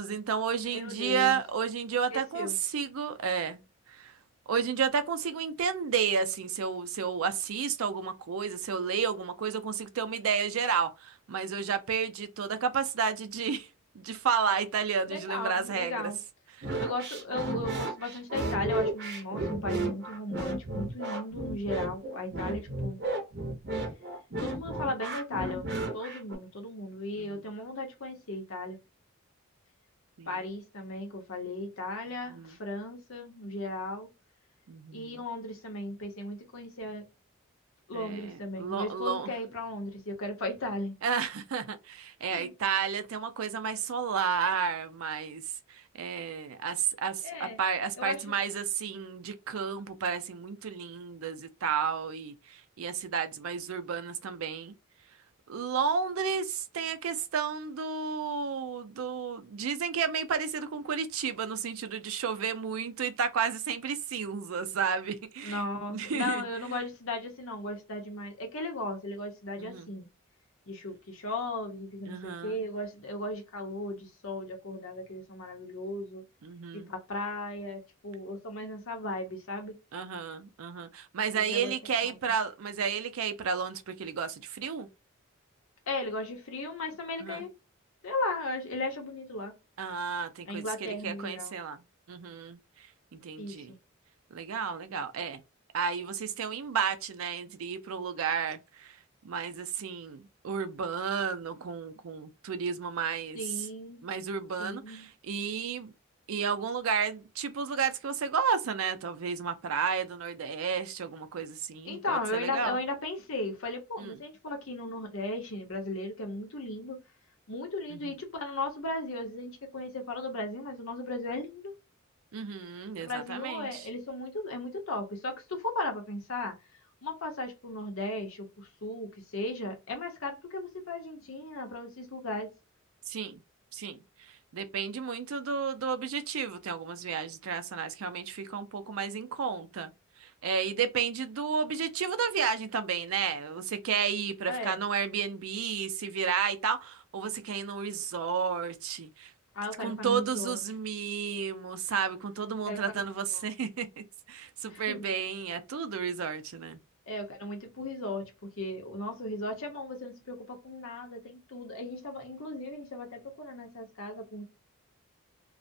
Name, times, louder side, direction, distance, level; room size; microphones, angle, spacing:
voice 1, 0.0-3.6 3.9-4.1 4.5-13.7 13.9-16.1 16.6-16.7 27.2-27.4 30.2-30.3 32.3-32.6 34.7-35.2 37.9-39.3 41.0-45.4 45.7-54.7 55.5-65.6 65.9-66.8 69.6-69.9 72.1-72.6 76.4-76.9 79.9-84.9 87.2-87.4 89.8-91.8 92.1-92.6 93.1-93.7 94.3-95.4 95.7-99.0 99.2-103.4 104.0-105.9 106.3-112.8 114.0-114.2 117.9-118.1 122.3-123.9 133.1-133.4 133.7-134.0 134.5-139.9 140.2-149.3 149.8-153.9 154.3-156.8, right 6 dB, 85° right, 0.5 m, -32 dB
voice 2, 0.7-1.4 2.1-2.6 15.1-16.2 16.8-23.0 24.4-28.8 30.3-34.1 34.9-37.0 37.9-40.9 42.3-42.5 47.2-47.6 48.0-48.3 65.4-70.1 70.7-76.2 76.7-79.8 81.5-82.2 85.9-87.5 88.0-89.5 90.5-91.5 93.4-93.8 103.3-104.0 104.6-105.1 111.8-117.0 117.5-121.7 123.0-126.5 127.0-132.5 144.5-144.8 149.5-150.6 152.7-152.8 153.3-153.4 154.7-155.1 157.1-158.2 158.6-164.4, left 2 dB, 80° left, 0.9 m, -36 dB
sound 1, 16.6-26.4, right 2 dB, 50° right, 0.7 m, -33 dB
2.4 x 2.1 x 2.5 m
head